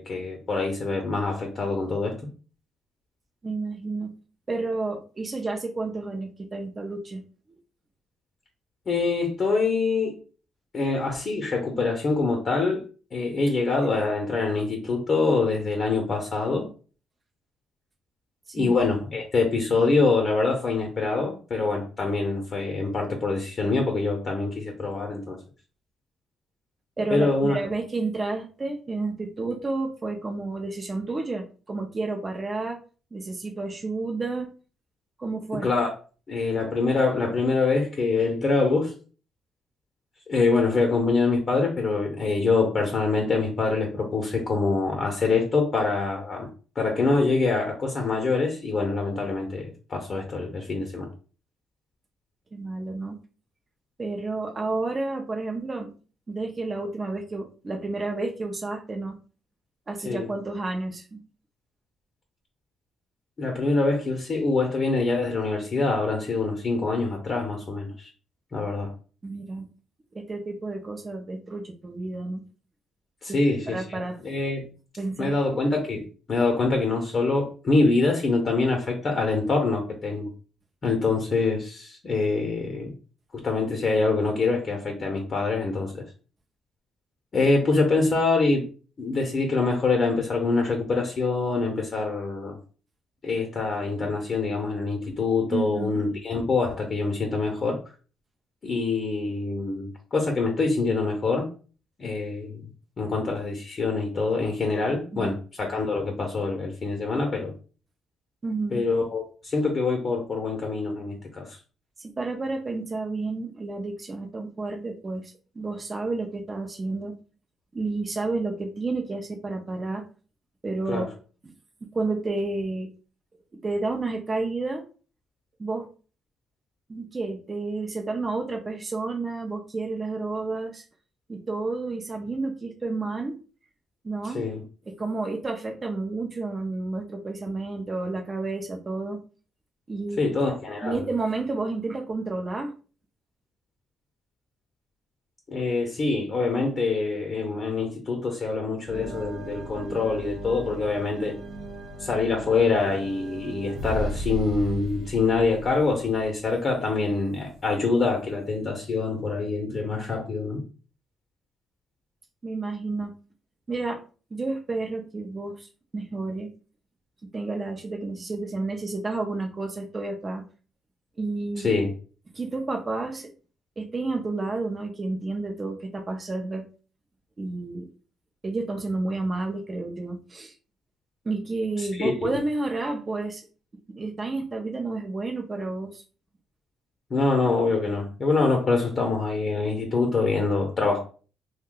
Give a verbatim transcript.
que por ahí se ve más afectado con todo esto. Me imagino. Pero, ¿eso ya hace cuántos años que está en esta lucha? Eh, estoy eh, así, recuperación como tal. Eh, he llegado a entrar en el instituto desde el año pasado. Y Sí. bueno, este episodio la verdad fue inesperado, pero bueno, también fue en parte por decisión mía porque yo también quise probar entonces. Pero la Pero primera una, vez que entraste en el instituto fue como decisión tuya, como quiero parar, necesito ayuda, ¿cómo fue? claro, eh, la primera, la primera vez que entramos, eh, bueno, fui acompañado de mis padres, pero eh, yo personalmente a mis padres les propuse como hacer esto para, para que no llegue a, a cosas mayores y bueno, lamentablemente pasó esto el, el fin de semana. Qué malo, ¿no? Pero ahora, por ejemplo, desde la última vez que, la primera vez que usaste, ¿no? Hace ya Sí. cuántos años. La primera vez que usé, uh, esto viene ya desde la universidad, habrán sido unos cinco años atrás más o menos, la verdad. Mira, este tipo de cosas destruye tu vida, ¿no? Sí, Sí, sí, para, sí. para Eh, me he pensar. dado cuenta que, me he dado cuenta que no solo mi vida, sino también afecta al entorno que tengo. Entonces, eh, justamente si hay algo que no quiero es que afecte a mis padres, entonces eh, puse a pensar y decidí que lo mejor era empezar con una recuperación, empezar esta internación, digamos, en el instituto Ujú. un tiempo hasta que yo me sienta mejor. Y cosa que me estoy sintiendo mejor eh, en cuanto a las decisiones y todo en general, bueno, sacando lo que pasó el, el fin de semana, pero, Ujú. pero siento que voy por, por buen camino en este caso. Si para para pensar bien, la adicción es tan fuerte, pues vos sabes lo que estás haciendo y sabes lo que tiene que hacer para parar, pero Claro, cuando te, te da una recaída, vos, ¿qué? Te, se torna otra persona, vos quieres las drogas y todo, y sabiendo que esto es mal, ¿no? sí, Es como esto afecta mucho en nuestro pensamiento, la cabeza, todo. Y sí, todo en en este general. momento vos intentas controlar. Eh, sí, obviamente en, en el instituto se habla mucho de eso, del, del control y de todo, porque obviamente salir afuera y, y estar sin, sin nadie a cargo, sin nadie cerca, también eh, ayuda a que la tentación por ahí entre más rápido, ¿no? Me imagino. Mira, yo espero que vos mejore, que tenga la ayuda que necesites. Si necesitas alguna cosa, estoy acá. Y Sí, que tus papás estén a tu lado, ¿no? Y que entiendan todo lo que está pasando. Y ellos están siendo muy amables, creo yo. Y que vos puedas sí. mejorar, pues estar en esta vida no es bueno para vos. No, no, obvio que no. Y bueno, no, por eso estamos ahí en el instituto viendo trabajo.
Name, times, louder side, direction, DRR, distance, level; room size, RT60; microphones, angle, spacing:
voice 1, 0.0-2.2 8.9-10.2 10.7-12.9 13.1-16.7 18.5-25.4 27.1-27.6 35.6-35.9 36.3-38.9 40.3-46.5 46.8-51.1 60.0-60.3 63.4-68.1 68.5-68.9 73.2-74.0 74.2-74.6 75.2-80.3 80.8-82.9 83.3-86.0 87.3-88.6 89.0-92.6 93.2-97.8 98.6-101.5 102.0-102.6 103.0-107.5 108.7-111.6 120.9-121.1 134.3-134.6 140.2-141.0 145.5-151.4 152.0-160.6 171.6-171.9 181.8-182.3 187.1-191.0, left 3 dB, 45° left, 2 dB, 0.7 m, -25 dB
voice 2, 3.4-4.2 4.5-7.2 7.5-7.6 18.5-18.7 27.0-32.8 33.1-34.5 35.2-35.7 52.5-53.2 54.0-55.9 56.3-59.2 59.9-61.2 69.2-69.7 70.1-72.4 73.3-73.4 73.7-74.3 75.0-75.4 95.5-96.0 105.1-105.3 108.4-108.8 112.0-117.2 117.7-120.0 120.6-121.1 121.4-121.5 121.8-122.9 123.5-124.8 125.6-125.9 126.9-130.8 131.3-133.4 134.0-134.4 134.9-139.2 139.9-140.4 140.8-142.7 162.4-163.2 163.7-164.0 164.3-166.5 167.2-170.4 171.2-171.7 172.3-173.3 173.8-176.7 177.4-177.9 178.4-180.5 181.2-183.5 183.9-186.0, right 3 dB, 30° right, 2 dB, 0.5 m, -30 dB
sound 1, 148.9-158.3, right 1 dB, 80° right, 0.9 m, -37 dB
2.7 x 2.1 x 3.8 m, 0.37 s
cardioid pair, 90°, 0 cm